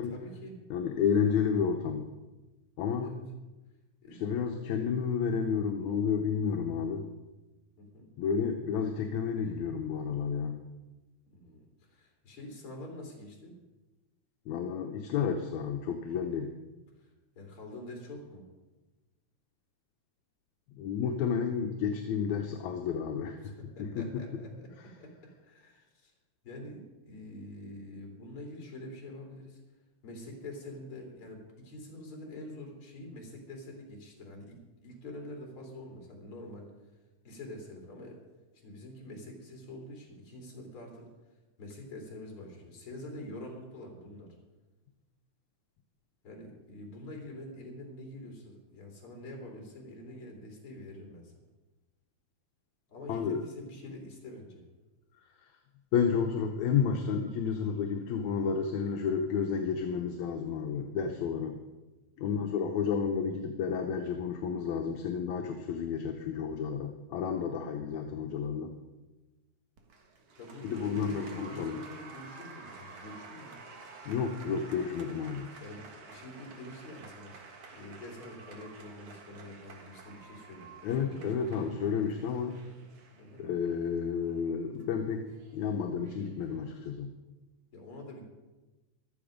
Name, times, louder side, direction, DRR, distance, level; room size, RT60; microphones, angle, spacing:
voice 1, 0.1-0.6 3.0-3.2 4.0-4.2 7.8-8.1 11.3-13.5 17.0-17.1 17.4-18.4 23.4-24.7 25.0-25.1 25.4-26.1 26.4-29.6 30.0-36.7 37.2-38.2 38.6-41.1 41.6-44.3 46.2-51.3 52.9-54.6 70.4-73.6 75.6-77.3 77.7-80.7 81.0-81.2 81.5-81.8 83.2-83.4 87.7-88.2, left 1 dB, 45° left, 0 dB, 3.6 m, -46 dB
voice 2, 0.7-2.1 2.8-3.1 4.1-7.1 8.2-10.6 14.5-16.5 20.8-23.5 23.8-24.2 53.1-53.4 55.9-61.6 62.2-68.7 70.6-71.8 74.1-75.5 80.8-82.6 83.4-85.2 85.5-87.1, left 6 dB, 75° left, 3 dB, 2.2 m, -31 dB
Applause, 69.8-86.9, right 4 dB, 55° right, 2.4 m, -51 dB
23.0 x 7.9 x 5.1 m, 1.1 s
omnidirectional pair, 3.4 m